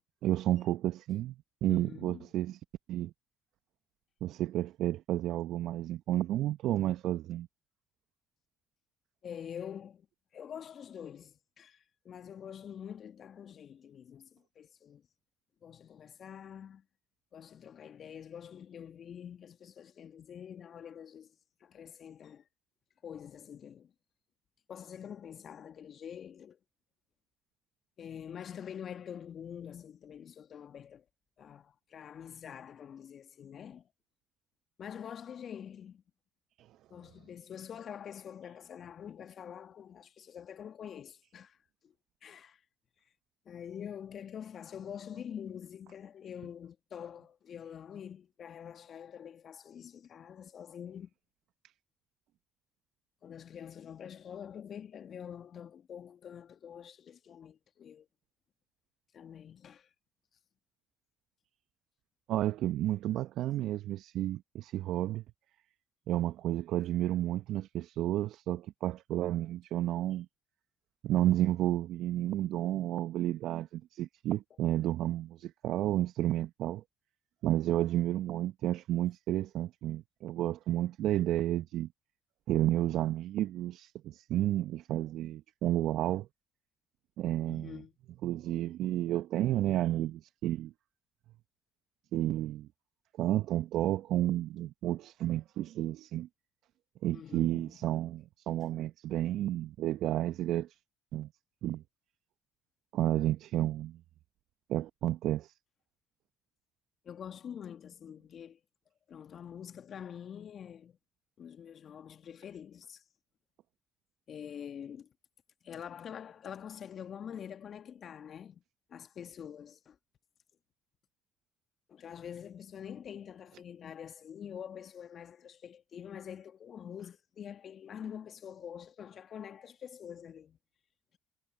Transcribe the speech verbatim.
Eu sou um pouco assim. E você se você prefere fazer algo mais em conjunto ou mais sozinho? É, eu, eu gosto dos dois, mas eu gosto muito de estar com gente mesmo, assim, com pessoas. Gosto de conversar, gosto de trocar ideias, gosto muito de ouvir o que as pessoas têm a dizer, na maioria das vezes acrescentam coisas assim que eu posso dizer que eu não pensava daquele jeito. É, mas também não é todo mundo, assim, também não sou tão aberta para amizade, vamos dizer assim, né? Mas gosto de gente, gosto de pessoas. Sou aquela pessoa que vai passar na rua e vai falar com as pessoas até que eu não conheço. Aí eu, o que é que eu faço? Eu gosto de música, eu toco violão e para relaxar eu também faço isso em casa, sozinha. Quando as crianças vão para a escola, eu aproveito, pego violão, toco um pouco, canto, gosto desse momento meu também. Olha que muito bacana mesmo esse, esse hobby. É uma coisa que eu admiro muito nas pessoas, só que particularmente eu não, não desenvolvi nenhum dom ou habilidade desse tipo, né, do ramo musical, instrumental, mas eu admiro muito e acho muito interessante mesmo. Eu gosto muito da ideia de reunir os amigos, assim, e fazer tipo um luau. Uhum. Inclusive, eu tenho, né, amigos que, que cantam, tocam, outros instrumentistas, assim, e que Uhum. são, são momentos bem legais e gratificantes que quando a gente reúne, que acontece. Eu gosto muito, assim, porque, pronto, a música para mim é um dos meus hobbies preferidos. Ela, porque ela, ela consegue de alguma maneira conectar, né, as pessoas. Então, às vezes a pessoa nem tem tanta afinidade assim, ou a pessoa é mais introspectiva, mas aí tocou uma música, de repente mais de uma pessoa gosta, pronto, já conecta as pessoas ali.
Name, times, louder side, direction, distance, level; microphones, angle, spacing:
voice 1, 0.2-1.3 1.6-2.6 2.9-3.1 4.2-7.5 62.3-65.2 66.1-70.3 71.0-76.8 77.4-81.9 82.5-86.3 87.2-87.8 88.2-90.7 92.1-92.7 93.2-96.3 97.0-100.7 101.1-101.3 101.6-101.8 102.9-104.0 104.7-105.5, right 13 dB, 65° right, 1.2 m, -31 dB
voice 2, 1.7-2.3 9.2-10.1 10.3-15.1 15.6-16.8 17.3-21.4 21.6-22.5 23.0-23.9 24.7-26.6 28.0-31.0 31.4-33.9 34.8-36.0 36.9-41.6 41.8-41.9 42.2-42.6 43.5-51.1 53.2-58.1 59.1-59.9 87.4-87.9 97.1-97.8 107.0-108.6 109.1-111.0 111.4-113.0 114.3-115.1 115.6-118.6 118.9-120.0 121.9-130.6, left 8 dB, 50° left, 1.9 m, -46 dB
hypercardioid pair, 50°, 0 cm